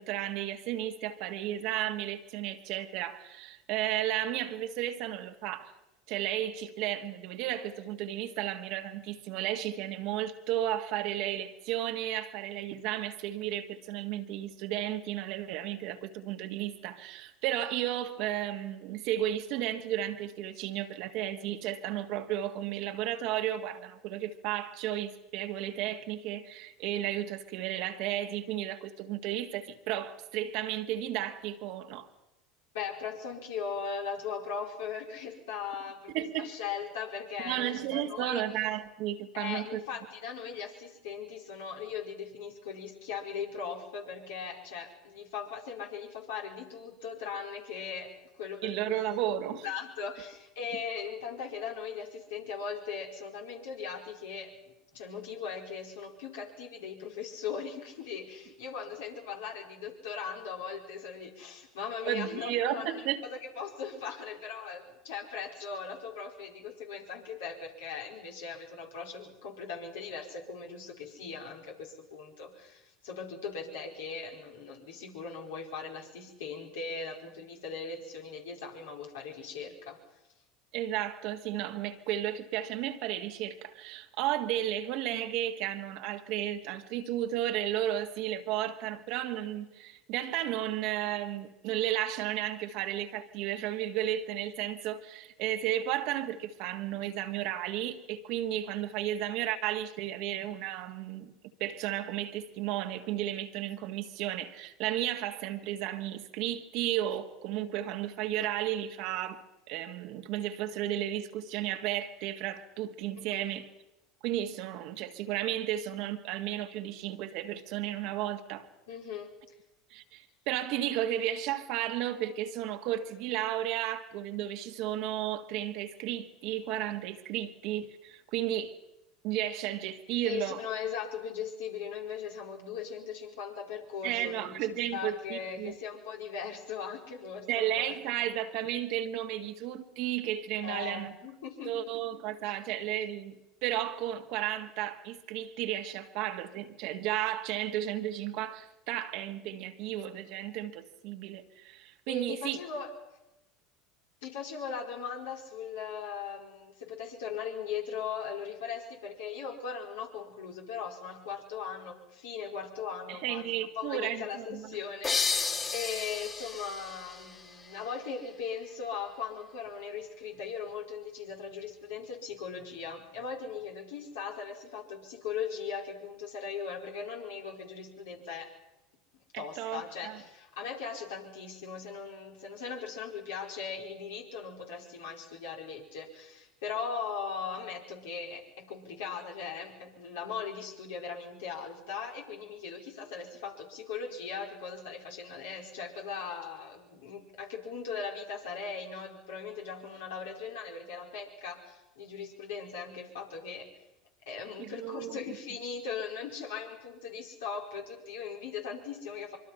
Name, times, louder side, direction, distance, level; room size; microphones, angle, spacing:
voice 1, 0.0-5.7 6.1-32.1 36.1-36.5 37.4-39.8 48.6-49.6 62.1-63.3 80.7-101.3 101.6-113.7 114.2-118.7 119.9-128.8 129.2-130.6 134.0-135.8 137.5-141.1 141.6-152.6 163.1-164.7 179.3-180.2 204.6-205.2, right 12 dB, 60° right, 1.8 m, -33 dB
voice 2, 32.7-38.4 39.3-49.1 49.5-54.6 54.9-80.0 113.3-113.5 118.9-119.3 130.2-134.7 134.9-138.0 140.6-141.8 152.1-152.9 154.2-178.5 179.4-203.7 204.2-209.4, left 6 dB, 75° left, 4.9 m, -39 dB
sound 1, 165.0-168.5, left 4 dB, 30° left, 2.8 m, -33 dB
25.0 x 24.0 x 5.8 m
hypercardioid pair, 80°, 0 cm